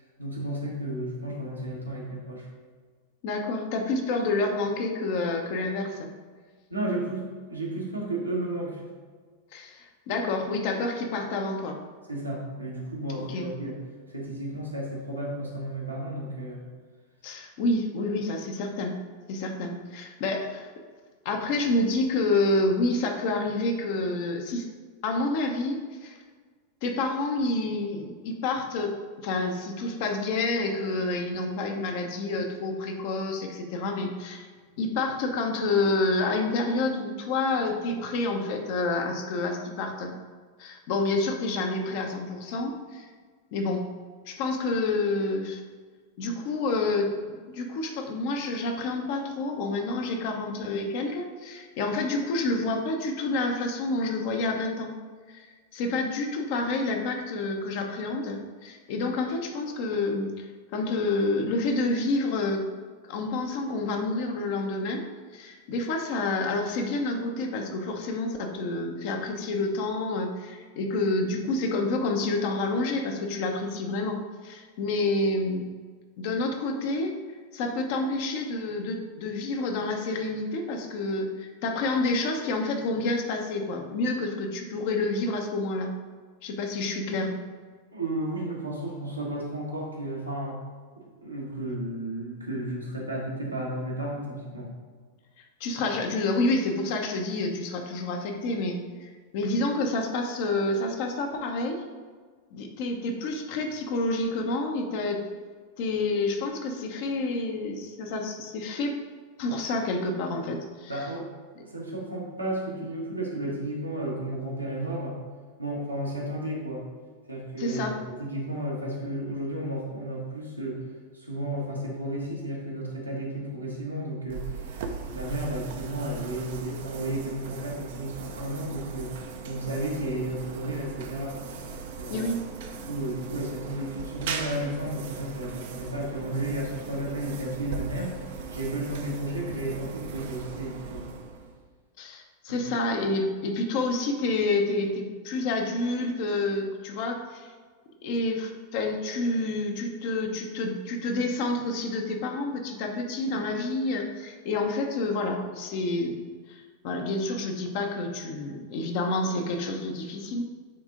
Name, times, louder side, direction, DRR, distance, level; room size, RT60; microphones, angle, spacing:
voice 1, 0.2-2.5 6.7-8.8 12.1-13.8 14.1-16.6 18.0-18.1 87.9-90.6 91.2-94.7 110.9-111.3 111.6-115.2 115.6-116.9 117.3-120.8 121.1-124.7 125.1-129.1 129.4-131.4 132.0-132.3 132.9-138.1 138.5-141.1 142.5-142.6, right 1 dB, 85° right, -4 dB, 1.4 m, -33 dB
voice 2, 3.2-6.1 9.5-11.8 13.2-13.5 17.2-19.0 19.3-20.7 21.2-24.7 25.0-26.2 26.8-28.9 29.2-34.5 34.8-40.2 40.6-43.1 43.5-43.8 44.3-45.6 46.2-47.1 47.5-54.9 55.3-55.5 55.7-62.6 63.1-65.0 65.3-75.7 76.2-77.1 77.5-85.9 86.4-87.4 95.6-101.8 102.5-105.2 105.8-109.0 109.4-111.1 111.6-111.7 117.6-118.0 132.1-132.4 142.0-147.5 148.0-156.2 156.5-160.4, left 2 dB, 50° left, 3 dB, 0.9 m, -28 dB
sound 1, 124.3-141.7, right 5 dB, 55° right, 0.6 m, -38 dB
8.7 x 3.6 x 3.7 m, 1.5 s
figure-of-eight pair, 90°, 0 cm